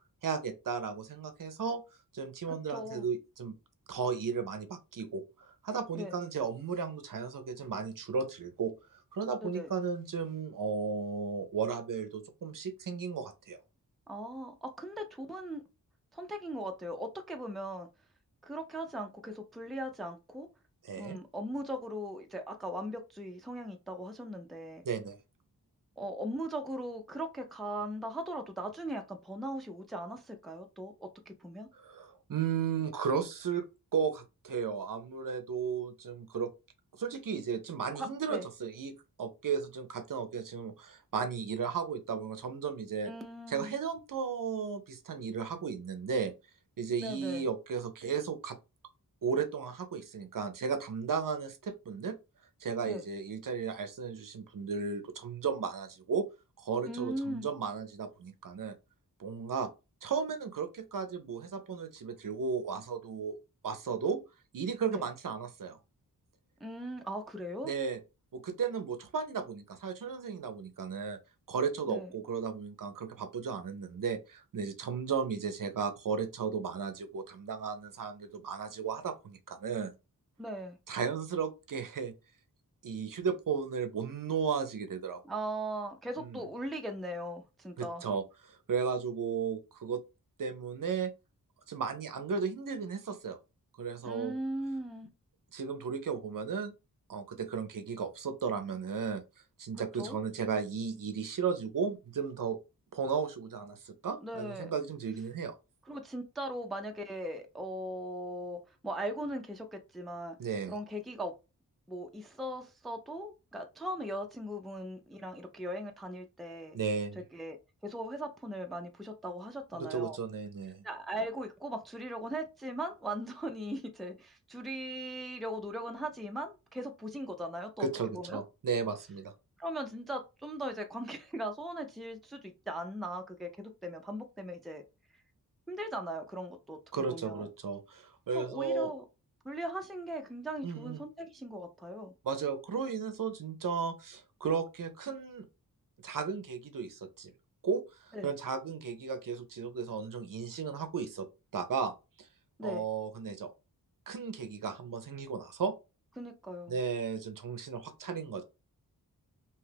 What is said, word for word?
해야겠다라고 생각해서 좀 그쵸. 팀원들한테도 좀 더 일을 많이 맡기고 하다 네. 보니까는 제 업무량도 자연스럽게 좀 많이 줄어들고 그러다 네네. 보니까는 좀 어 워라밸도 쪼끔씩 생긴 것 같아요. 아. 아 근데 좋은 선택인 것 같아요. 어떻게 보면 그렇게 하지 않고 계속 분리하지 않고 네. 좀 업무적으로 이제 아까 완벽주의 성향이 있다고 하셨는데 네네. 어 업무적으로 그렇게 간다 하더라도 나중에 약간 번아웃이 오지 않았을까요? 또 어떻게 보면? 음 그랬을 것 같아요. 아무래도 좀 그렇 솔직히 이제 좀 많이 과 네. 힘들어졌어요. 이 업계에서 좀 같은 업계에서 지금 많이 일을 하고 있다 보면 점점 이제 제가 음. 헤드헌터 비슷한 일을 하고 있는데 이제 이 네네. 업계에서 계속 같 오랫동안 하고 있으니까 제가 담당하는 스태프분들 제가 네. 이제 일자리를 알선해 주신 분들도 점점 많아지고 거래처도 음. 점점 많아지다 보니까는 뭔가 처음에는 그렇게까지 뭐 회사폰을 집에 들고 와서도 왔어도 일이 그렇게 네. 많진 않았어요. 음. 아 그래요? 네. 뭐 그때는 뭐 초반이다 보니까 사회초년생이다 보니까는 거래처도 네. 없고 그러다 보니까 그렇게 바쁘지도 않았는데 근데 이제 점점 이제 제가 거래처도 많아지고 담당하는 사람들도 많아지고 하다 보니까는 네. 자연스럽게 이 휴대폰을 못 놓아지게 되더라고요. 아 계속 또 음. 울리겠네요 진짜. 그쵸. 그래 가지고 그것 때문에 좀 많이 안 그래도 힘들긴 했었어요. 그래서 음. 지금 돌이켜 보면은 어 그때 그런 계기가 없었더라면은 진짜 그쵸. 그전에 제가 '이 일이 싫어지고 좀 더 번아웃이 오지 않았을까?'라는 네. 생각이 좀 들기는 해요. 그리고 진짜로 만약에 어 뭐 알고는 계셨겠지만 네. 그런 계기가 없 뭐 있었어도 그러니까 처음에 여자친구분이랑 이렇게 여행을 다닐 때 네. 되게 계속 회사폰을 많이 보셨다고 그쵸, 하셨잖아요. 그쵸. 네네. 그러니까 알고 있고 막 줄이려고는 했지만 완전히 이제 줄이려고 노력은 하지만 계속 보신 거잖아요 또 그쵸, 어떻게 보면. 그쵸. 네 맞습니다. 그러면 진짜 좀 더 이제 관계가 소원해질 수도 있지 않나 그게 계속되면 반복되면 이제 힘들잖아요 그런 것도 어떻게 그렇죠, 보면. 그렇죠. 그래서 그래서 오히려 분리하신 게 굉장히 좋은 음음. 선택이신 것 같아요. 맞아요. 그로 인해서 진짜 그렇게 큰 작은 계기도 있었지 고 그런 네. 작은 계기가 계속 지속돼서 어느 정도 인식은 하고 있었다가 네. 어 근데 이제 큰 계기가 한 번 생기고 나서 그니까요. 네 좀 정신을 확 차린 거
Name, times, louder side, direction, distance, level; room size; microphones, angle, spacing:
voice 1, 0.2-1.8 2.1-3.6 3.9-13.6 20.8-21.2 24.8-25.2 31.7-33.6 33.9-36.5 37.0-38.9 39.2-43.1 43.5-46.3 46.8-48.6 49.2-52.2 52.6-56.2 56.6-58.7 59.2-59.7 60.0-63.4 63.6-64.2 64.5-65.8 67.6-68.0 68.3-71.2 71.5-79.9 80.9-82.1 82.8-85.2 87.8-90.0 90.4-91.1 91.7-93.4 93.8-94.3 95.5-96.7 97.1-99.2 99.6-102.6 102.9-105.5 110.4-110.8 116.7-117.2 119.8-120.8 127.8-129.3 136.9-138.9 140.6-141.0 142.2-145.5 146.0-147.3 147.6-151.3 151.5-151.9 152.2-152.3 152.6-153.5 154.1-155.7 156.7-158.4, right 6 dB, 60° right, 0.6 m, -35 dB
voice 2, 2.7-3.1 5.9-6.1 9.4-9.7 14.1-15.6 16.1-17.9 18.4-20.5 21.0-24.8 26.0-31.7 37.9-38.5 43.1-43.7 47.0-47.5 52.8-53.0 56.9-57.5 64.9-65.0 66.6-67.7 71.9-72.1 80.4-80.8 85.2-88.0 94.0-95.1 99.9-100.2 104.2-104.7 105.9-110.4 110.7-111.3 111.9-116.8 117.3-117.6 117.8-120.2 120.8-127.9 128.1-128.4 129.6-134.8 135.7-136.8 137.1-137.5 138.3-139.0 139.4-142.1 148.1-148.3 152.6-152.8 156.2-156.8, right 1 dB, ahead, 0.4 m, -39 dB
2.8 x 2.3 x 3.2 m
wide cardioid pair, 120°, 37 cm